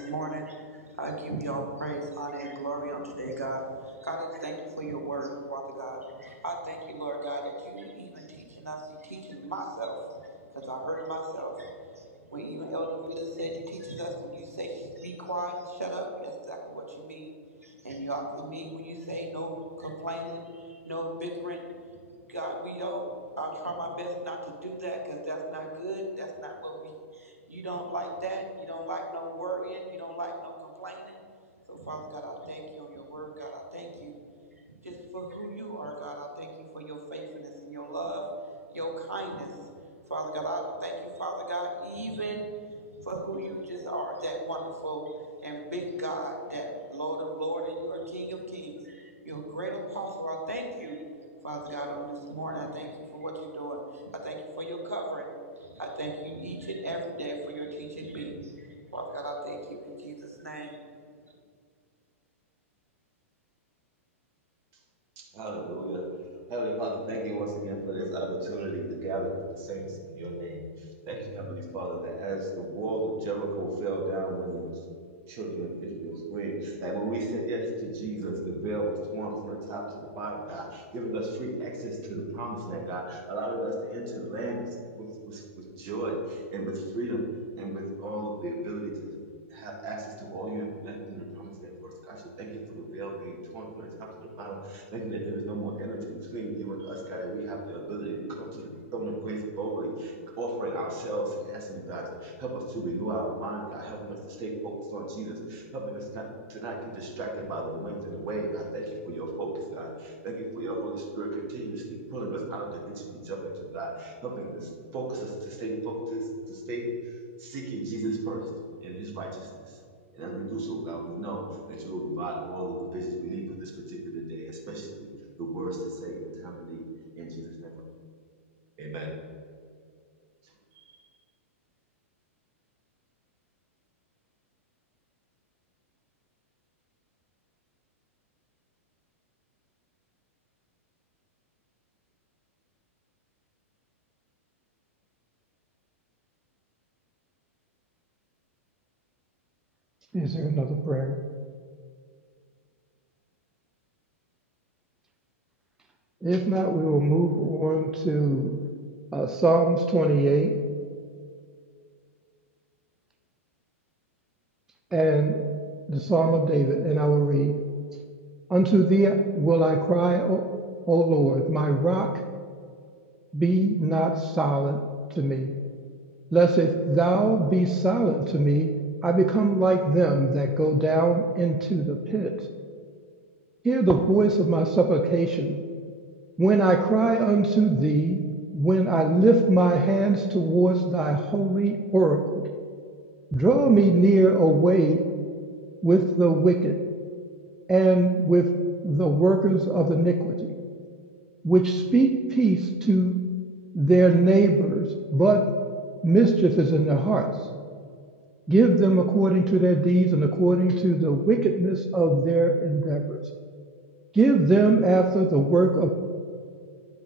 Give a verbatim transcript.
morning. I give you all praise, honor, and glory on today, God. God, I thank you for your word, Father God. I thank you, Lord God, that you even teaching us, you teaching myself, because I heard myself. When even Elder Rita said you teaching us, when you say be quiet and shut up, that's exactly what you mean. And you also mean when you say no complaining, no bickering. God, we know, I'll try my best not to do that, because that's not good. That's not what we, you don't like that. You don't like no worrying. You don't like no complaining. So, Father God, I thank you on your word, God. I thank you just for who you are, God. I thank you for your faithfulness and your love, your kindness. Father God, I thank you, Father God, even for who you just are, that wonderful and big God, that Lord of Lords, and you are King of Kings. You're a great apostle. I thank you, Father God, on this morning. I thank you for what you're doing. I thank you for your covering. I thank you each and every day for your teaching me. Father God, I thank you in Jesus' name. Hallelujah. Heavenly Father, thank you once again for this opportunity to gather with the saints in your name. Thank you, Heavenly Father, that as the walls of Jericho fell down when the children of Israel screamed, that when we said yes to Jesus, the veil was torn from the top to the bottom, God, giving us free access to the promised land, God, allowing us to enter the land with, with, with, with joy and with freedom and with all of the ability to have access to all you have left in the promised land for us, God. So thank you for the veil being torn from the top to the bottom. Thank you that there is no more enmity between you and us, God, that we have the ability to come to the throne of grace boldly, offering ourselves and asking you, God, to help us to renew our mind, God, helping us to stay focused on Jesus, helping us not to not get distracted by the winds and the waves. I thank you for your focus, God. Thank you for your Holy Spirit continuously pulling us out of the ditch we jump into, God, helping us focus us to stay focused, to stay seeking Jesus first and his righteousness. And as we do so, God, we know that you will provide all of the visions we need for this particular day, especially the words to say in time of need. In Jesus' name I pray. Amen. Is there another prayer? If not, we will move on to uh, Psalms twenty-eight. And the Psalm of David, and I will read. Unto thee will I cry, O, o Lord, my rock, be not silent to me. Lest if thou be silent to me, I become like them that go down into the pit. Hear the voice of my supplication when I cry unto thee, when I lift my hands towards thy holy oracle. Draw me near away with the wicked and with the workers of iniquity, which speak peace to their neighbors, but mischief is in their hearts. Give them according to their deeds and according to the wickedness of their endeavors. Give them after the work of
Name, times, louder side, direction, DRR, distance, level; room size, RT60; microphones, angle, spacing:
voice 1, 0.0-17.3 17.6-21.7 22.3-23.1 23.4-31.2 31.7-34.2 34.8-36.5 36.7-38.3 38.7-39.6 40.1-42.5 43.0-45.1 45.4-51.0 51.4-55.3 55.6-60.8, right 1 dB, 85° right, 0 dB, 1.2 m, -36 dB
voice 2, 65.2-66.1 66.5-74.8 75.3-87.3 87.6-89.1 89.5-118.5 118.8-119.8 120.1-125.1 125.4-126.9 127.2-127.8 128.8-129.1 130.4-131.1, right 1 dB, 35° right, -1 dB, 1.7 m, -35 dB
voice 3, 150.1-151.2 156.2-158.5 159.1-160.5 164.9-165.5 165.9-167.6 168.5-170.6 170.9-172.2 173.3-174.8 175.2-175.5 176.3-178.7 179.0-182.3 183.6-185.6 186.4-188.2 188.5-192.4 193.3-195.0 195.8-196.8 197.7-198.5 198.8-200.5 201.4-203.2 203.7-205.4 206.0-207.3 208.5-213.2 214.1-215.9, right 2 dB, 5° right, 3 dB, 0.4 m, -21 dB
10.5 x 3.8 x 4.2 m, 2.1 s
figure-of-eight pair, 105°, 8 cm